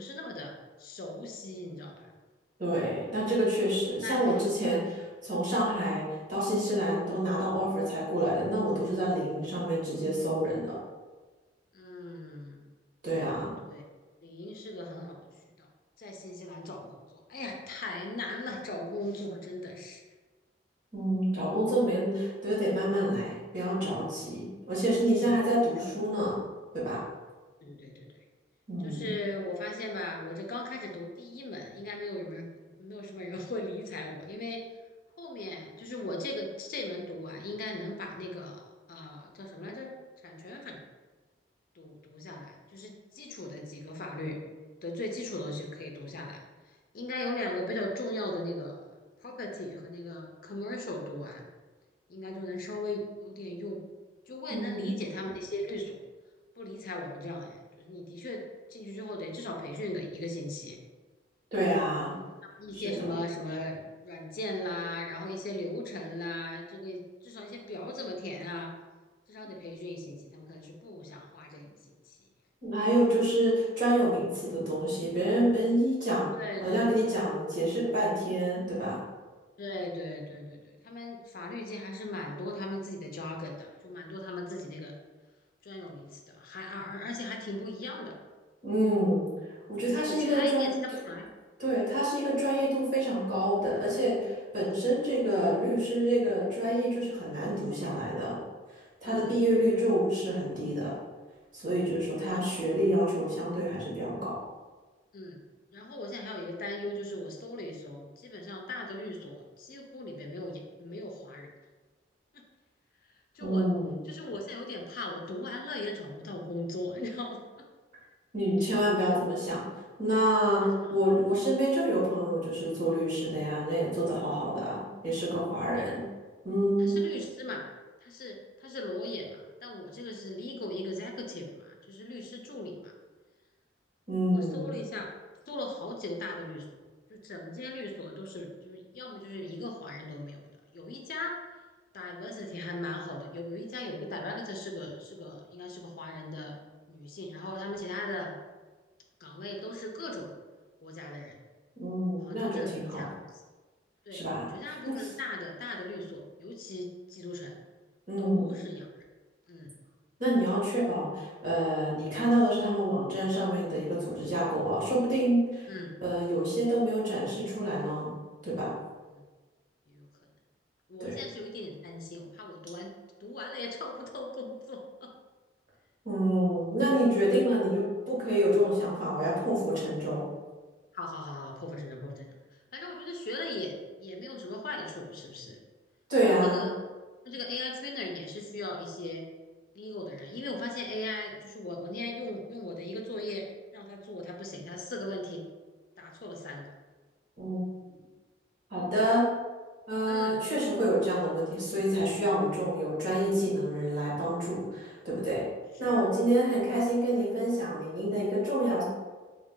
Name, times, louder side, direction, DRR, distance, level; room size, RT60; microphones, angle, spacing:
voice 1, 0.0-2.1 4.0-4.4 11.7-12.6 13.6-13.8 14.2-15.2 15.6-15.7 16.0-20.0 25.2-25.3 25.8-25.9 27.6-28.2 28.8-34.6 35.2-40.0 40.2-40.8 41.7-44.4 44.8-46.4 46.7-48.9 49.2-51.5 52.1-53.8 54.3-56.0 56.6-58.4 58.7-60.8 62.4-68.7 69.3-72.2 76.3-77.0 79.6-84.9 85.6-88.1 89.9-91.3 99.0-99.3 102.2-102.6 105.1-105.4 105.7-111.5 112.3-112.4 113.3-113.7 114.1-117.6 120.6-121.0 125.8-125.9 126.8-127.7 128.0-132.9 134.3-135.1 135.5-136.6 137.1-141.5 141.9-146.6 146.9-148.3 149.2-150.3 150.8-151.4 152.2-153.4 154.1-154.2 154.5-157.6 158.2-159.0 159.5-159.8 165.7-165.9 169.1-169.2 169.9-170.1 170.9-172.9 173.2-175.1 180.9-185.6 186.3-186.7 187.2-189.3 189.7-195.4 196.0-196.7 199.0-199.1 200.1-200.4 205.8-205.9 206.5-206.6, left 2 dB, 55° left, 2 dB, 0.5 m, -39 dB
voice 2, 2.6-10.7 13.0-13.5 20.9-26.3 26.7-27.0 28.7-29.1 54.5-55.0 61.5-62.1 62.7-63.1 72.6-76.3 76.6-79.0 88.6-89.3 89.7-90.8 91.6-98.3 99.0-100.9 101.5-104.4 113.4-113.9 118.3-119.6 120.0-126.0 126.4-127.0 134.1-134.7 151.8-153.0 154.1-154.5 154.8-154.9 158.1-158.5 160.2-165.7 166.0-168.1 168.4-168.7 171.0-171.2 176.0-180.2 186.1-186.6 197.4-197.6 198.7-199.3 199.9-205.4 205.8-208.8, right 1 dB, 45° right, -7 dB, 1.5 m, -28 dB
3.4 x 2.4 x 3.6 m, 1.3 s
head